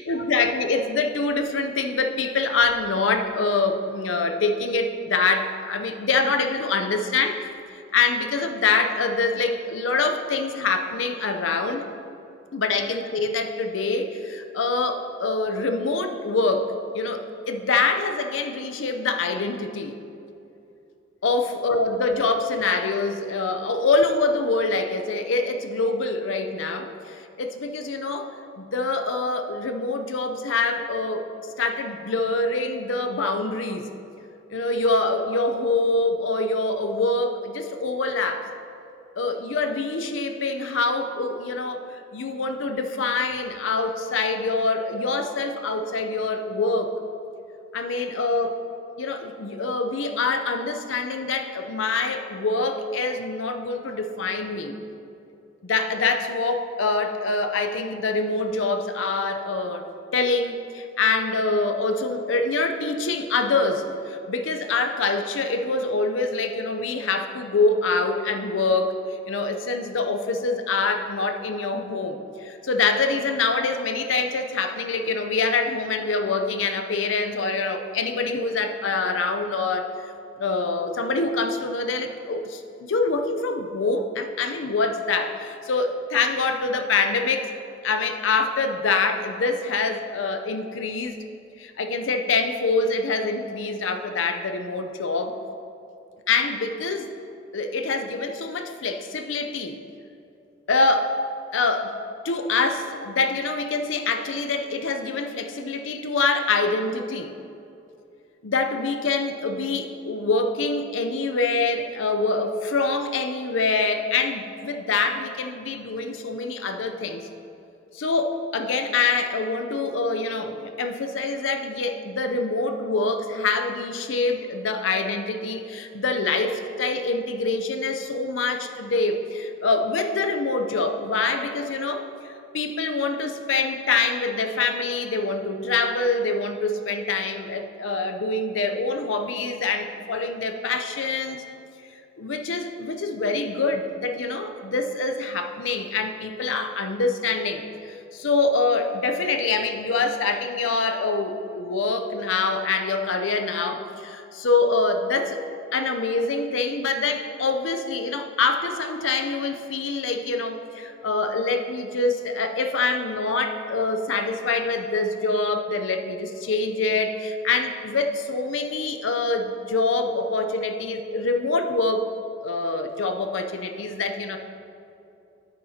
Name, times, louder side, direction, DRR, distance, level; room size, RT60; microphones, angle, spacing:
voice 1, 0.0-7.4 7.7-11.9 12.5-20.0 21.2-28.3 28.6-31.3 31.6-33.9 34.5-38.5 39.2-46.9 47.7-48.6 49.0-54.7 55.6-59.8 60.1-68.9 69.3-80.1 80.4-87.5 87.8-91.2 91.6-95.4 96.3-97.1 97.5-99.8 100.7-101.1 101.5-101.9 102.2-107.3 108.4-117.3 117.9-141.4 142.2-147.6 147.9-155.4 155.7-172.1 172.4-174.4, left 3 dB, 75° left, 7 dB, 0.6 m, -25 dB
10.0 x 8.5 x 2.8 m, 2.7 s
head